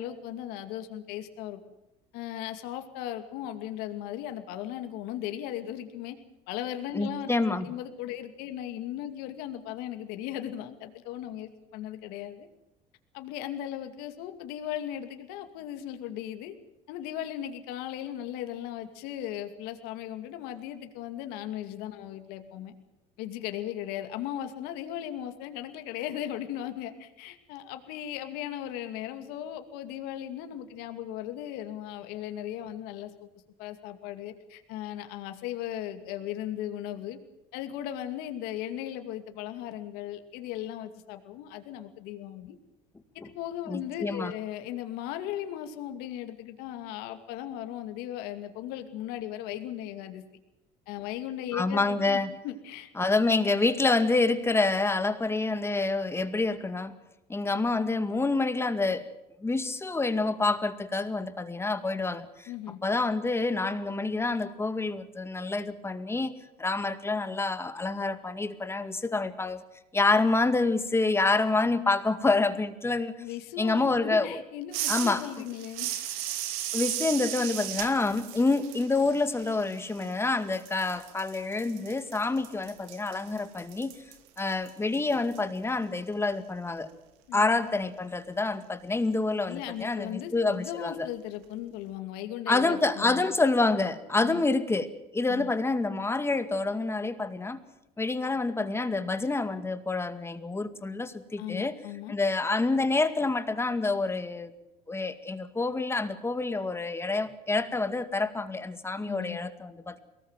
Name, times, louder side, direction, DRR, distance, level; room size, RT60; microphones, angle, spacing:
voice 1, 0.0-1.6 2.1-6.2 6.5-7.3 7.6-12.5 13.1-16.5 16.9-22.7 23.2-33.3 33.6-37.2 37.5-42.6 43.2-50.2 50.9-51.8 52.1-52.9 62.5-62.8 73.2-75.9 87.3-87.7 89.5-93.2 94.2-94.4 95.3-95.5 101.4-102.1 109.1-109.4, left 11 dB, 85° left, 7 dB, 2.5 m, -37 dB
voice 2, 6.9-7.7 43.2-43.3 43.7-44.3 51.5-52.3 53.0-56.9 57.3-59.1 59.4-62.5 62.8-66.3 66.6-69.6 69.9-73.1 73.6-74.4 74.9-75.3 76.7-83.9 84.4-86.9 87.3-91.1 92.5-97.6 98.0-101.7 102.1-104.5 104.9-110.0, left 3 dB, 15° left, 10 dB, 2.2 m, -27 dB
sound 1, 74.7-80.3 80.5-85.4, right 12 dB, 85° right, 2.6 m, -36 dB
23.0 x 19.0 x 7.6 m, 0.93 s
cardioid pair, 105°, 16 cm